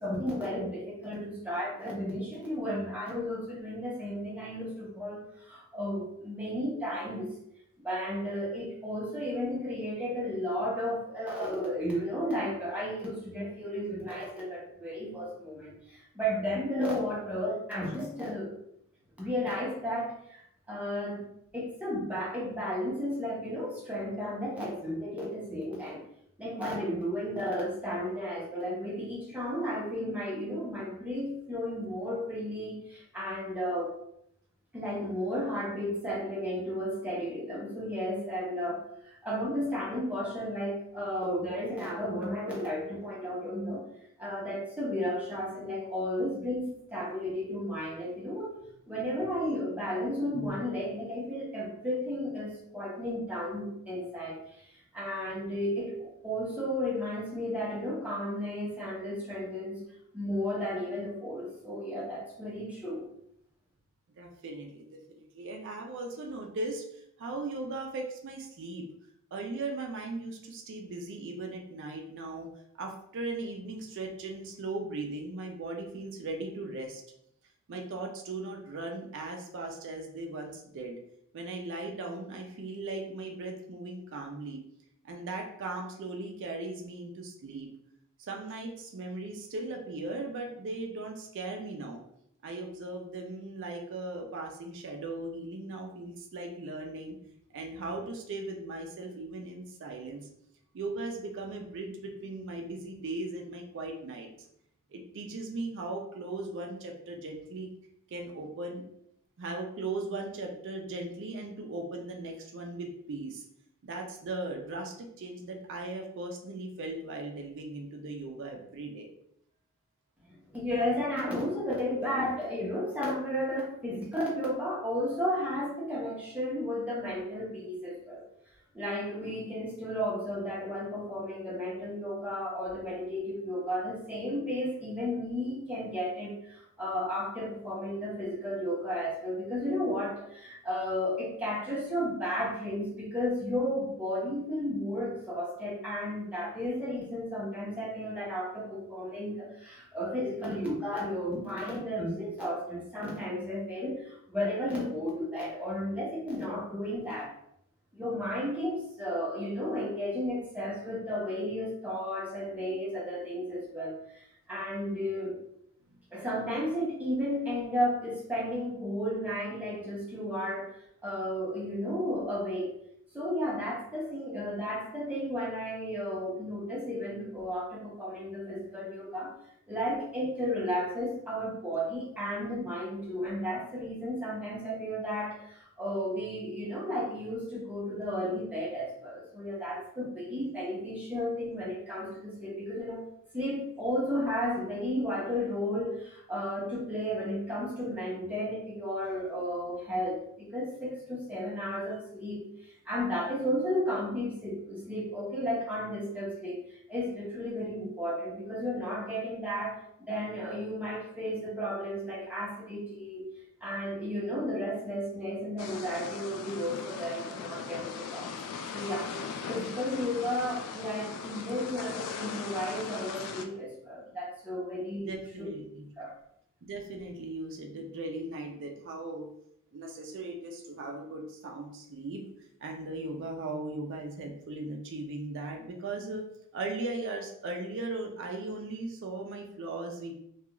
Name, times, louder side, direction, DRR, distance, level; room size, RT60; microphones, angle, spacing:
voice 1, 0.0-7.3 7.8-18.5 19.2-21.3 21.5-26.0 26.4-33.9 34.7-43.8 44.2-48.5 48.9-54.7 54.9-59.8 60.1-63.0 120.3-128.2 128.7-157.3 157.9-165.3 166.1-170.8 171.0-172.7 173.1-179.3 179.7-193.0 193.3-206.6 206.9-213.3 213.6-218.4 218.7-225.1 226.0-226.1, equal, 5° right, -5 dB, 0.8 m, -33 dB
voice 2, 64.2-68.8 69.3-72.5 72.8-77.0 77.7-81.0 81.3-84.6 85.0-87.7 88.2-92.0 92.4-97.2 97.5-100.2 100.7-104.3 104.9-107.7 108.1-108.9 109.4-113.4 113.8-119.1 224.9-225.8 226.6-229.3 229.7-232.2 232.6-236.3 236.5-240.1, right 2 dB, 55° right, 2 dB, 0.4 m, -38 dB
sound 1, 215.6-223.4, left 6 dB, 85° left, 0.3 m, -39 dB
2.3 x 2.3 x 2.9 m, 0.71 s
head